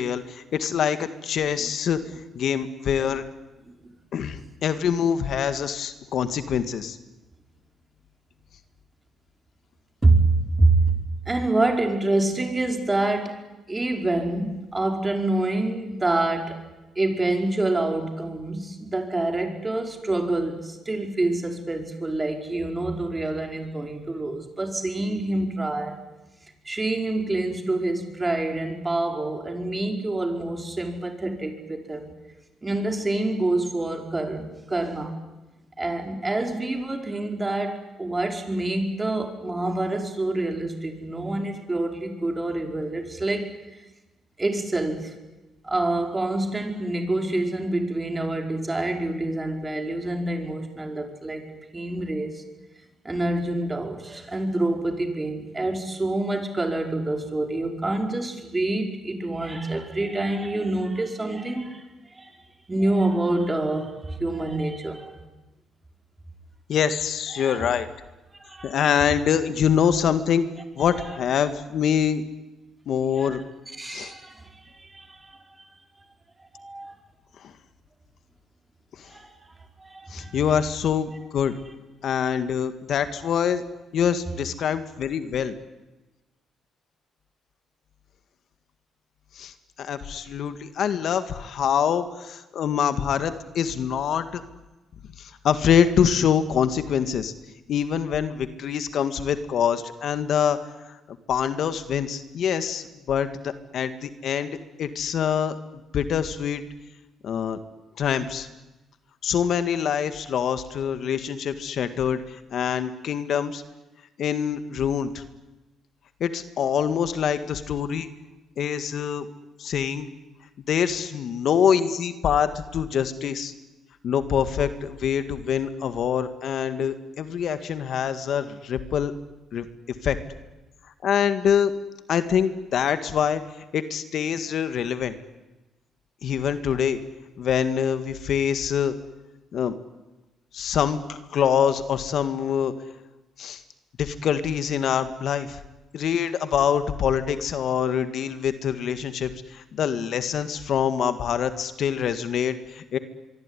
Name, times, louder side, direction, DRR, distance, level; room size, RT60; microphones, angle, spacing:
voice 1, 0.0-2.0 2.4-3.2 4.1-7.0 66.7-67.9 68.6-70.5 70.8-72.2 72.9-73.4 73.9-74.1 77.4-77.5 79.0-79.1 80.1-81.6 82.0-83.6 83.9-85.6 89.4-94.4 95.2-97.3 97.7-100.6 100.9-105.6 105.9-106.6 107.2-107.6 108.0-108.5 109.2-113.6 114.2-115.2 116.2-118.1 118.6-119.3 119.6-120.1 120.7-123.5 124.0-129.1 129.5-129.7 130.0-130.2 131.0-131.7 132.1-135.1 136.2-137.0 137.4-139.0 139.5-139.8 140.5-142.7 143.4-143.6 144.0-145.6 145.9-153.0, left 8 dB, 65° left, 10 dB, 1.8 m, -25 dB
voice 2, 10.0-11.0 11.3-13.4 13.7-16.6 17.0-26.0 26.6-32.1 32.6-35.2 35.8-43.8 44.4-45.1 45.6-51.5 51.7-52.4 53.0-61.9 62.1-62.3 62.7-65.2 67.3-67.7 68.4-68.8 70.8-71.0 73.1-73.3 73.8-75.7 76.4-77.0 79.1-79.3 79.8-80.4, right 2 dB, 20° right, 4 dB, 5.2 m, -26 dB
24.5 x 23.5 x 10.0 m, 1.1 s
cardioid pair, 90°, 0 cm